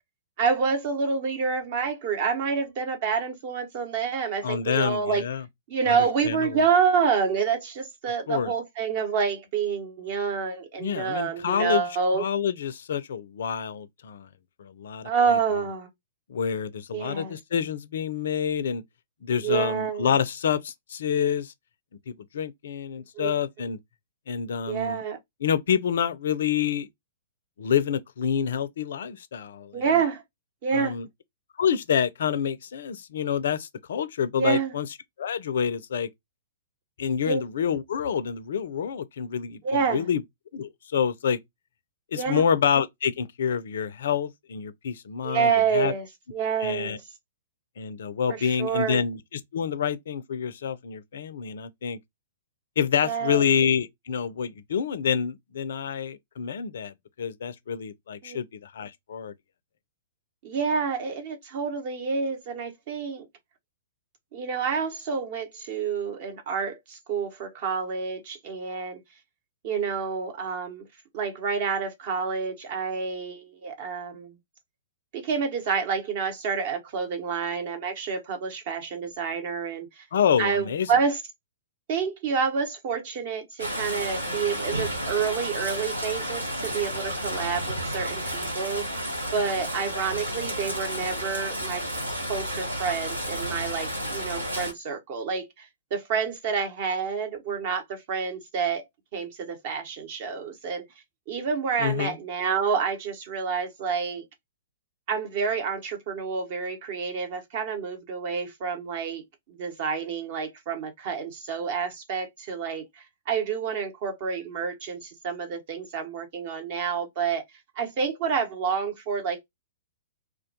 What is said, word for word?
I was a little leader of my group. I might have been a bad influence on them. I think On we them, all, like, yeah, you know, we were understandable. young, and that's just Of the the course. whole thing of, like, being young and Yeah, I mean, dumb, you college know? college is such a wild time for a lot of people Oh, where there's a lot of yes. decisions being made, and there's, um, a lot of Yes. substances and people drinking and stuff, Mhm. and and, um, Yeah. you know, people not really living a clean, healthy lifestyle, and, Yeah. Yeah. um, college that kinda makes sense, you know, that's the culture, but, like, Yeah. once you graduate, it's like and you're in Yeah. the real world, and the real world can really be Yeah. really brutal, so it's like it's Yeah. more about taking care of your health and your peace of mind and happiness Yes. and Yes. and, uh, For well-being, and sure. then just doing the right thing for yourself and your family, and I think if that's Yes. really, you know, what you're doing, then then I commend that because that's really, like, Mm. should be the highest priority, I think. Yeah, a and it totally is, and I think you know, I also went to an art school for college, and, you know, um, f like, right out of college, I, um, became a design like, you know, I started a clothing line. I'm actually a published fashion designer, and Oh, I amazing. was Thank you. I was fortunate to kinda be able in the early, early phases to be able to collab with certain people, but ironically, they were never my closer friends in my, like, you know, friend circle. Like, the friends that I had were not the friends that came to the fashion shows, and even where I'm at Mhm. now, I just realized, like, I'm very entrepreneurial, very creative. I've kinda moved away from, like, designing, like, from a cut and sew aspect to, like I do wanna incorporate merch into some of the things I'm working on now, but I think what I've longed for, like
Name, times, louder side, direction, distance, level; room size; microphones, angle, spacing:
voice 1, 0.4-5.2 5.7-12.2 15.0-15.9 16.9-17.4 19.4-20.2 23.1-23.3 24.7-25.2 29.7-30.2 30.6-31.0 34.4-34.7 37.3-37.4 39.6-40.0 42.2-42.5 45.2-47.0 48.3-49.0 53.0-53.5 58.2-58.4 60.4-63.3 64.3-69.0 69.6-70.9 71.1-74.3 75.1-80.0 80.4-81.2 81.9-89.1 89.3-91.8 92.3-98.8 99.1-100.9 101.3-104.3 105.1-117.4 117.8-119.4, right 6 dB, 45° right, 0.8 m, -28 dB
voice 2, 4.4-5.4 5.9-6.6 8.3-8.5 10.8-11.9 12.1-14.3 14.6-15.6 16.3-18.8 19.2-21.5 22.1-23.8 24.3-25.0 25.4-26.9 27.6-29.8 30.7-31.1 31.6-34.9 35.2-36.1 37.0-40.2 40.5-41.4 42.1-45.9 46.6-47.0 47.8-49.2 49.5-52.0 52.8-59.3 80.1-80.9 101.8-102.2, left 7 dB, 60° left, 0.3 m, -27 dB
sound 1, 83.6-94.7, equal, 85° right, 0.8 m, -31 dB
2.2 x 2.2 x 2.6 m
figure-of-eight pair, 110°, 0 cm